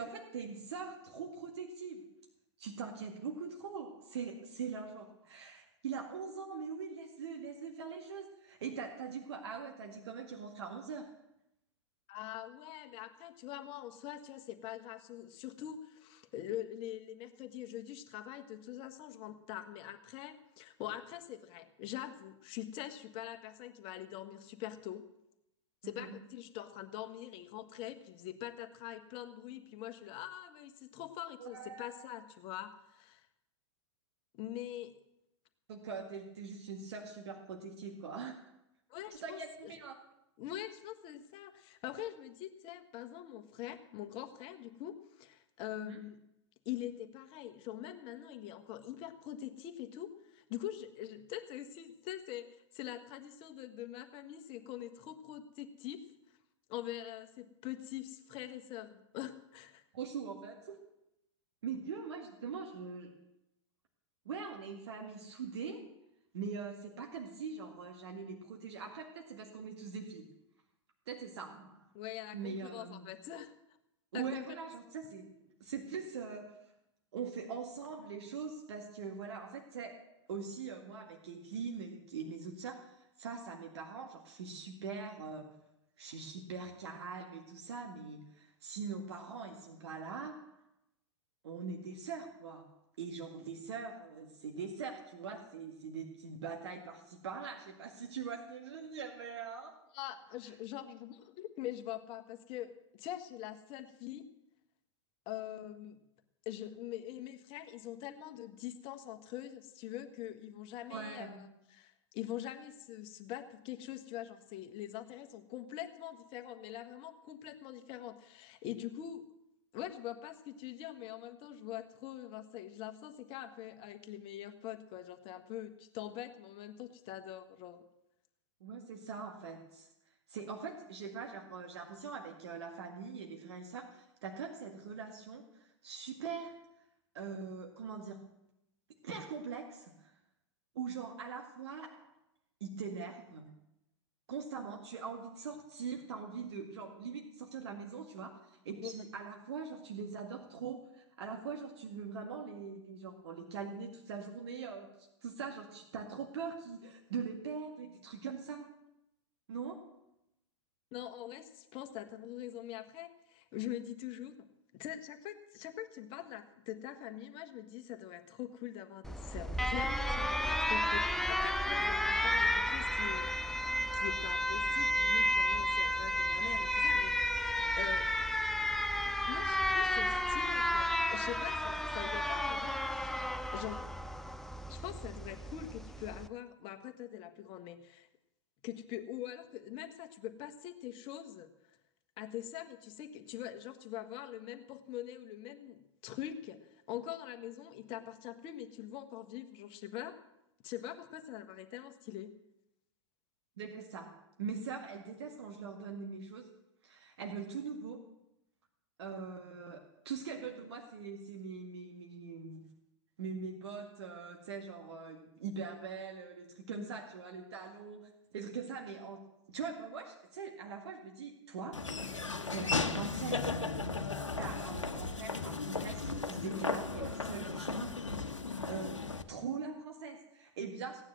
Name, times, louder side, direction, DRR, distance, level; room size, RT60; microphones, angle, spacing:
voice 1, 0.0-2.1 2.6-11.1 25.9-26.1 31.4-32.1 35.7-38.4 39.1-40.0 45.8-46.0 59.9-60.8 61.6-63.2 64.3-65.9 66.3-70.3 71.1-71.9 72.3-73.1 74.1-76.7 77.1-79.9 80.3-85.6 86.0-90.6 91.4-92.6 93.0-99.8 110.9-111.4 128.6-129.9 130.3-136.6 137.1-138.2 139.0-140.1 140.7-142.1 142.6-143.6 144.3-158.7 159.5-159.8 176.3-176.6 203.6-206.5 206.8-208.0 209.0-212.7 213.2-219.2 219.5-222.1 222.5-223.5 224.4-228.0 228.7-229.0 229.3-231.0, right 5 dB, 60° right, 2 dB, 2.0 m, -42 dB
voice 2, 12.1-25.1 25.8-33.3 34.3-34.9 38.9-39.4 40.4-46.2 46.6-52.5 52.7-56.0 56.7-59.8 71.9-73.5 74.1-74.4 99.9-104.3 105.3-106.0 106.4-119.3 119.7-127.8 148.8-148.9 160.9-164.5 164.7-173.3 173.9-178.1 179.3-183.2 183.5-183.9 184.7-188.1 188.6-191.5 192.2-200.2 200.6-202.3 216.7-216.9, left 12 dB, 35° left, 7 dB, 1.4 m, -44 dB
Alarm, 169.0-186.3, left 1 dB, ahead, 0.5 m, -32 dB
Laughter / Walk footsteps, 221.7-229.2, left 4 dB, 80° left, 1.1 m, -36 dB
16.5 x 9.7 x 7.7 m, 0.84 s
figure-of-eight pair, 100°, 16 cm